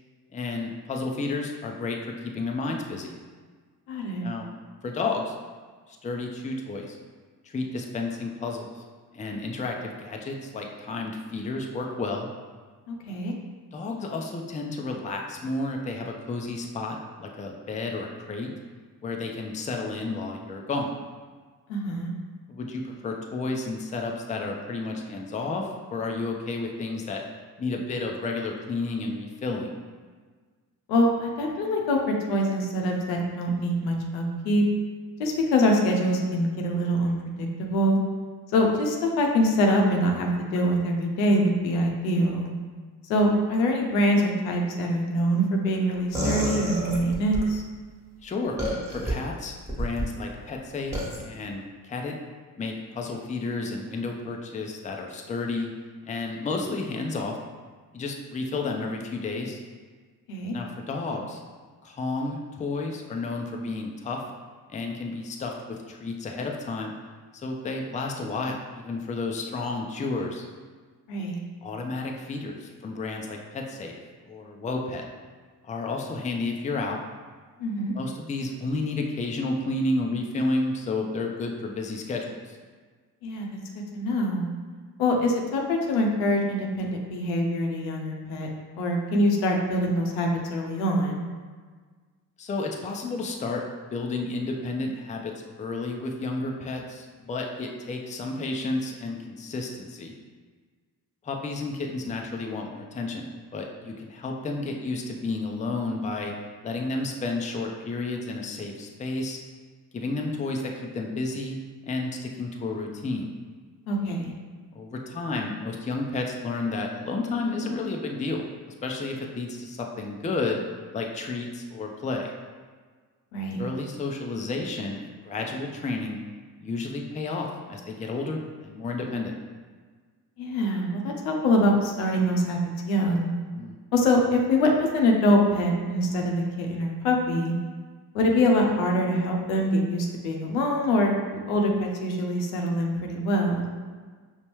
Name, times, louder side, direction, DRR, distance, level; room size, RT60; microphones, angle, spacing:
voice 1, 0.3-3.1 4.2-4.5 4.8-5.4 5.9-7.0 7.4-8.8 9.1-12.3 13.7-18.5 19.0-20.9 22.5-27.2 27.6-29.8 48.2-48.6 48.9-52.1 52.6-55.7 56.1-57.4 57.9-59.6 60.5-61.4 61.8-64.2 64.7-66.9 67.3-70.5 71.6-74.0 74.3-75.1 75.6-77.0 77.9-82.6 92.4-93.6 93.9-100.1 101.2-106.3 106.6-109.4 109.9-111.6 111.9-113.3 114.7-120.6 120.9-122.3 123.6-126.2 126.6-129.4 133.6-133.8, left 3 dB, 15° left, 1 dB, 0.5 m, -31 dB
voice 2, 3.9-4.2 12.9-13.3 21.7-22.1 30.9-32.0 32.3-34.7 35.2-38.0 38.5-42.5 43.1-47.6 60.3-60.6 71.1-71.4 77.6-77.9 83.2-83.6 83.9-84.5 85.0-88.5 88.8-91.2 113.9-114.3 123.3-123.6 130.4-132.6 132.9-133.3 133.9-137.5 138.1-141.1 141.5-143.7, equal, 80° left, 1 dB, 0.7 m, -24 dB
sound 1, 46.1-47.5 48.6-49.1 49.7-50.1 50.9-51.2, equal, 5° right, 1.3 m, -28 dB
5.2 x 2.1 x 3.0 m, 1.5 s
hypercardioid pair, 50°, 49 cm